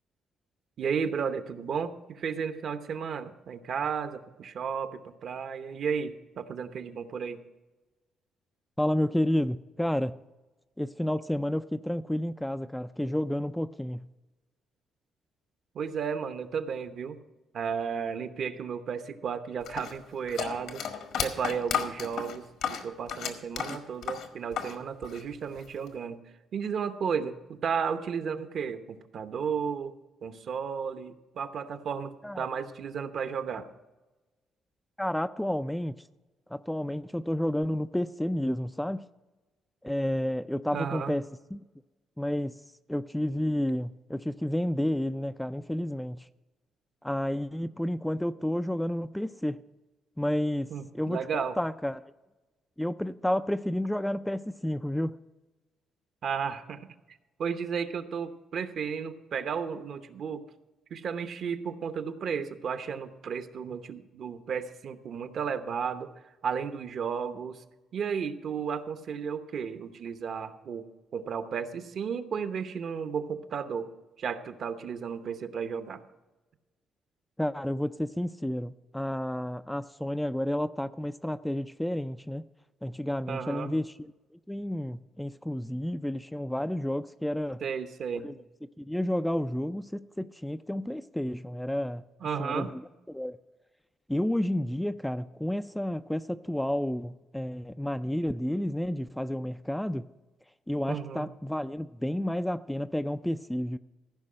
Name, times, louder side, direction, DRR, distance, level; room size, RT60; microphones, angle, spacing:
voice 1, 0.8-7.4 15.7-17.2 17.5-20.8 21.2-26.2 26.5-29.9 30.2-33.7 40.7-41.1 50.7-51.6 56.2-56.9 57.4-60.5 60.9-66.1 66.4-67.6 67.9-70.9 71.1-73.9 74.2-76.0 83.3-83.7 87.6-88.3 92.2-92.8 100.9-101.3, right 6 dB, 55° right, 10 dB, 0.9 m, -33 dB
voice 2, 8.8-10.2 10.8-14.1 23.7-23.8 32.2-32.5 35.0-35.9 36.5-39.0 39.8-41.2 41.5-41.6 42.2-42.6 42.9-46.3 47.0-49.6 50.2-52.0 52.8-55.1 77.4-82.4 82.8-84.1 84.5-87.6 88.2-88.3 88.8-92.0 92.4-92.8 93.1-93.4 94.1-100.1 100.7-103.8, left 1 dB, 5° left, 11 dB, 0.3 m, -31 dB
sound 1, 19.7-24.8 25.0-25.9, left 8 dB, 80° left, 1.6 m, -33 dB
15.0 x 5.4 x 7.6 m, 1.1 s
cardioid pair, 115°, 0 cm